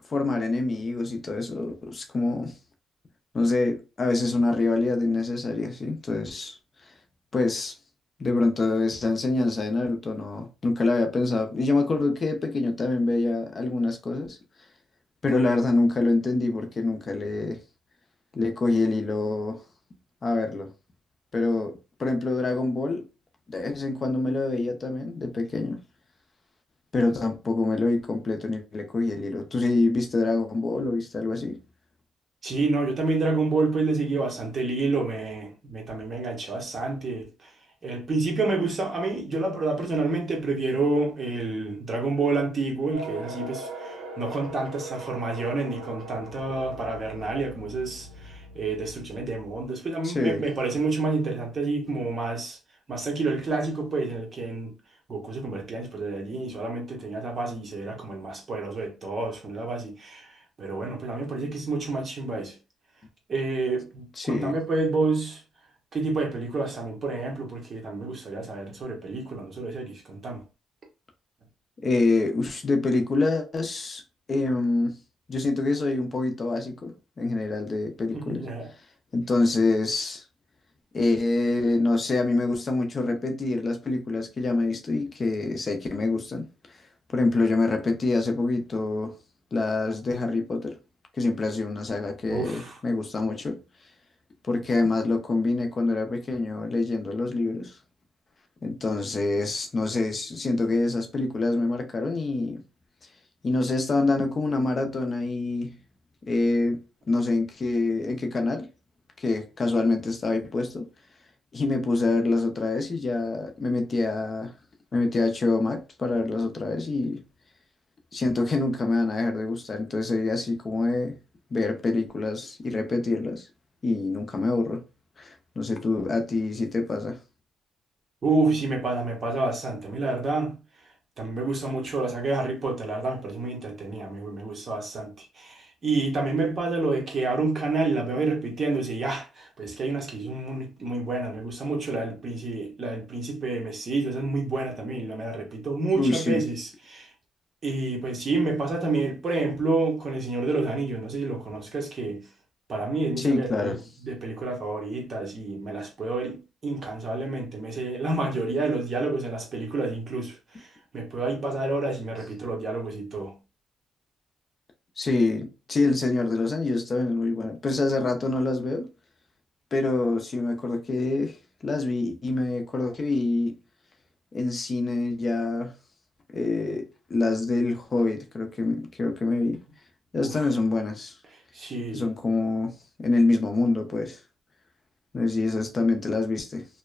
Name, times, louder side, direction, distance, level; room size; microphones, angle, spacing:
voice 1, 0.1-2.5 3.3-6.6 7.3-7.7 8.2-14.4 15.2-17.6 18.3-19.6 20.2-20.7 21.3-23.0 23.5-25.8 26.9-31.6 50.0-50.4 64.2-64.6 71.8-74.0 74.3-75.0 75.3-78.5 79.1-80.2 80.9-86.4 87.1-89.2 89.5-90.8 91.2-93.6 94.5-97.8 98.6-102.6 103.4-105.8 106.3-108.7 109.2-110.9 111.5-114.5 114.9-117.2 118.1-121.2 121.5-123.5 123.8-124.8 125.2-127.2 145.9-146.4 153.2-153.8 165.0-168.9 169.7-171.4 171.6-173.6 174.3-175.7 176.3-179.6 180.1-181.1 181.9-184.2 185.1-186.7, left 3 dB, 40° left, 0.5 m, -26 dB
voice 2, 32.4-37.5 37.8-52.6 52.9-54.7 55.1-60.3 60.6-62.5 63.3-65.4 65.9-70.4 78.1-78.7 92.3-92.7 128.2-130.6 131.2-147.1 147.6-152.2 152.7-153.8 154.0-160.7 160.9-163.3 180.2-180.3 181.5-182.1, right 3 dB, 40° right, 0.9 m, -29 dB
sound 1, 42.9-49.6, right 1 dB, 90° right, 0.6 m, -40 dB
2.8 x 2.1 x 2.3 m
cardioid pair, 90°, 0 cm